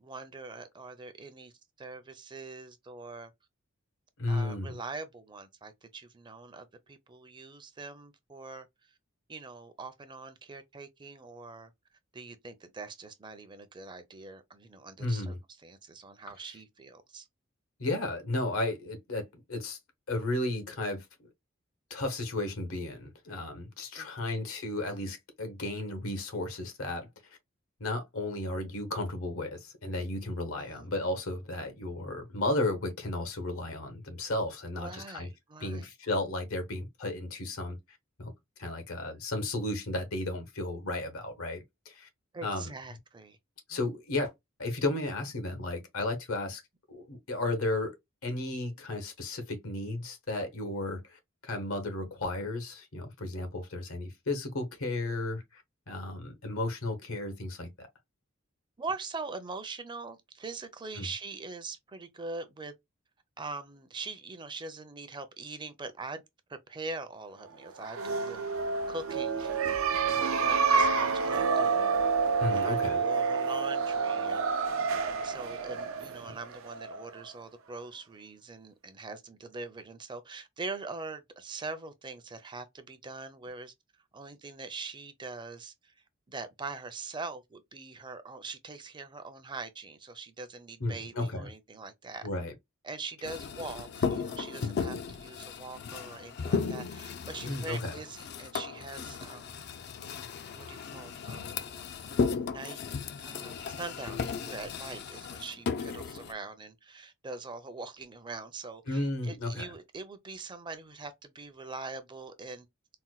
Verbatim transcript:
wonder, uh, are there any services or, uh, Mm. reliable ones, like, that you've known other people use them for, you know, off and on caretaking, or do you think that that's just not even a good idea, uh, you know, under the Mhm. circumstances on how she feels? Yeah, no, I it that it's a really kind of tough situation to be in, um, just Mhm. trying to at least, uh, gain the resources that not only are you comfortable with and that you can rely on, but also that your mother would can also rely on themselves and not just kind Right, of being right. felt like they're being put into some, you know, kinda like, uh, some solution that they don't feel right about, right? Um, Exactly. Mm. so, yeah, if you don't mind me asking then, like, I like to ask, w are there any kind of specific needs that your kind of mother requires? You know, for example, if there's any physical care, um, emotional care, things like that? More so emotional. Physically, Mm. she is pretty good with, um she you know, she doesn't need help eating, but I prepare all of her meals. I do the cooking and and the breakfast most often, and Mm, I do okay. all her laundry, and and so and, you know, and I'm the one that orders all the groceries and and has them delivered, and so there are d several things that have to be done, whereas only thing that she does that by herself would be her own she takes care of her own hygiene, so she doesn't need Mm, bathing or okay. anything like that. Right. And she does walk, you know, she doesn't have to use a walker or anything like that, but she's Mm, very okay. busy, and she has, um, what do you call it, um, night, um, sundowning, so at night is when she fiddles around and does all her walking around, so Mm, it you okay. would it would be somebody who'd have to be reliable and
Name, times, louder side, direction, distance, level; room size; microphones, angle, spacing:
voice 1, 0.0-1.5 1.8-3.3 4.2-8.9 9.3-11.7 12.1-17.3 24.0-24.5 30.5-30.9 34.7-35.9 42.3-43.4 43.7-43.9 58.8-62.7 63.4-66.2 66.5-68.4 68.9-72.0 72.5-74.6 75.1-83.7 84.1-85.9 86.3-92.2 92.8-99.6 100.5-101.6 102.4-102.8 103.2-112.7, right 3 dB, 20° right, 0.5 m, -43 dB
voice 2, 4.2-4.8 15.0-15.4 17.8-19.8 20.1-21.1 21.9-27.4 27.8-35.3 35.6-37.8 38.2-38.3 38.6-42.1 42.4-42.7 43.7-44.3 44.6-46.6 46.9-47.9 48.2-55.6 55.9-57.9 61.0-61.1 72.4-73.0 90.8-91.5 92.2-92.5 97.4-98.0 108.9-109.7, left 2 dB, 90° left, 1.0 m, -34 dB
sound 1, 67.8-77.3, right 5 dB, 85° right, 0.5 m, -28 dB
elevator moving scraping metal sliding, 93.2-106.3, left 5 dB, 55° left, 0.4 m, -35 dB
4.2 x 2.1 x 2.2 m
head